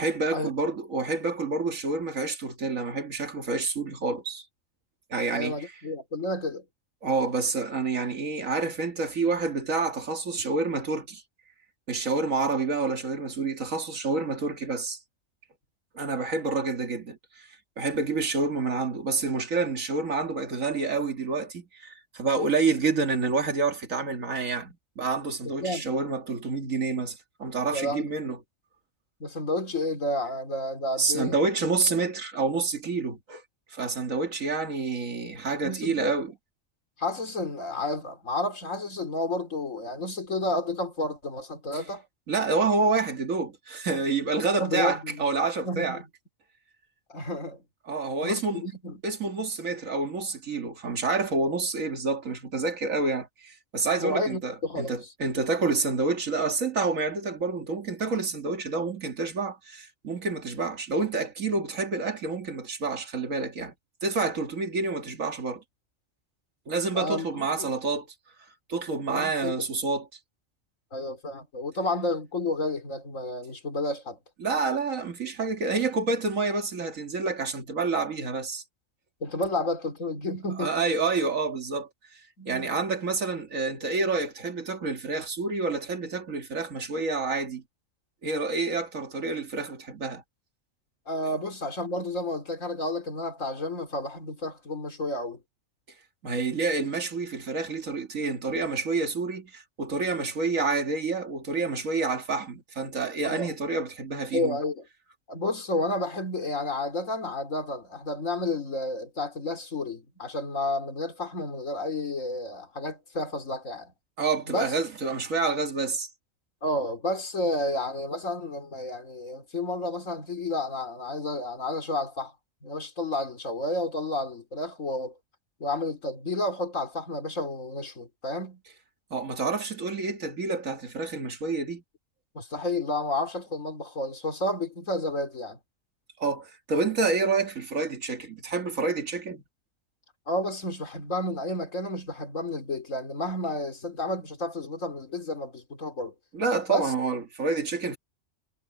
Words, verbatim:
احب اكل أيوة. برضه واحب اكل برضه الشاورما في عيش تورتيلا، ما احبش اكله في عيش سوري خالص أيوة، يعني. ما دي حقيقة. كلنا كده. اه بس انا يعني ايه، عارف انت في واحد بتاع تخصص شاورما تركي، مش شاورما عربي بقى ولا شاورما سوري، تخصص شاورما تركي بس. انا بحب الراجل ده جدا، بحب اجيب الشاورما من عنده. بس المشكله ان الشاورما عنده بقت غاليه قوي دلوقتي، فبقى قليل جدا ان الواحد يعرف يتعامل معاه. يعني بقى عنده سندوتش بكام؟ الشاورما ب تلتمية جنيه مثلا، فما تعرفش يا تجيب لهوي، منه. ده سندوتش ايه ده؟ ده ده قد ايه؟ سندوتش نص متر او نص كيلو، فسندوتش يعني حاجه نص تقيله كيلو؟ قوي. حاسس ان عارف، ما اعرفش، حاسس ان هو برضو يعني نص كيلو ده قد كام فرد؟ مثلا ثلاثة. لا هو هو واحد يا دوب يبقى الغدا بجد. بتاعك او العشاء بتاعك. اه هو نص اسمه كيلو. اسمه النص متر او النص كيلو، فمش عارف هو نص ايه بالظبط، مش متذكر قوي يعني. بس عايز اقول هو لك، اي نص انت كيلو انت خلاص. انت تاكل السندوتش ده، بس انت هو معدتك برضه، انت ممكن تاكل السندوتش ده وممكن تشبع، ممكن ما تشبعش. لو انت اكيل وبتحب الاكل ممكن ما تشبعش، خلي بالك يعني، تدفع ال تلتمية جنيه وما تشبعش برضه. لازم بقى انا تطلب معاه سلطات، تطلب كمان معاه كده. صوصات. ايوه فاهم، وطبعا ده كله غالي هناك، ما- مش ببلاش حتى. لا لا مفيش حاجة كده، هي كوباية المية بس اللي هتنزل لك عشان تبلع بيها بس. كنت بلع بقى تلتمية جنيه. آه، ايوه ايوه اه بالظبط. يعني عندك مثلا، آه، انت ايه رأيك، تحب تاكل الفراخ سوري ولا تحب تاكل الفراخ مشوية عادي؟ ايه رأ- ايه اكتر طريقة للفراخ بتحبها؟ آه بص، عشان برضو زي ما قلت لك، هرجع اقول لك ان انا بتاع جيم، فبحب الفراخ تكون مشويه قوي. ما هي ليه المشوي في الفراخ ليه طريقتين، طريقة مشوية سوري وطريقة مشوية عادية وطريقة مشوية على الفحم، فانت ايه انهي اه طريقة بتحبها ايوه فيهم؟ ايوه. بص، هو انا بحب يعني عاده عاده احنا بنعمل ال- بتاعه الله السوري، عشان ما من غير فحم ومن غير اي حاجات فيها فزلكه يعني. اه بتبقى غاز، بس بتبقى مشوية على الغاز بس. اه بس يعني مثلا لما يعني في مره مثلا تيجي، لا انا انا عايز انا عايز اشوي على الفحم يا باشا. طلع الشوايه وطلع الفراخ و... واعمل التتبيله وحط على الفحم يا باشا ونشوي، فاهم؟ اه ما تعرفش تقول لي ايه التتبيلة بتاعت الفراخ المشوية دي؟ مستحيل، لا ما اعرفش ادخل المطبخ خالص، هو سواء بيكون فيها زبادي يعني. اه طب انت ايه رأيك في الفرايدي تشيكن، بتحب الفرايدي تشيكن؟ اه بس مش بحبها من اي مكان، ومش بحبها من البيت، لان مهما الست عملت مش هتعرف تظبطها من البيت زي ما بيظبطوها بره. لا طبعا بس هو الفرايدي تشيكن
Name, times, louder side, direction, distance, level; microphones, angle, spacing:
voice 1, 0.0-4.5 5.1-5.7 7.0-11.2 11.9-15.0 15.9-17.5 17.8-28.4 31.0-33.4 33.7-36.3 42.3-46.0 47.9-48.6 49.0-63.7 64.0-65.6 66.7-68.1 68.7-70.1 74.4-78.6 80.6-81.9 82.5-87.6 88.2-90.2 96.2-104.6 114.2-116.1 129.1-131.8 136.2-139.4 146.3-148.0, right 4 dB, 85° right, 2.4 m, -28 dB
voice 2, 5.3-6.6 10.4-10.5 25.5-25.9 27.7-28.3 29.2-31.4 35.6-36.2 37.0-42.1 44.6-45.2 45.7-46.1 47.1-47.6 48.2-49.0 54.0-54.9 66.9-67.7 69.1-69.7 70.9-74.2 79.2-80.7 82.4-82.8 91.1-95.4 103.2-103.5 104.3-104.8 105.3-113.9 114.5-114.7 116.6-122.3 122.6-125.1 125.6-128.6 132.4-135.6 140.3-146.1 146.7-146.9, left 1 dB, 75° left, 3.7 m, -31 dB
omnidirectional pair, 1.4 m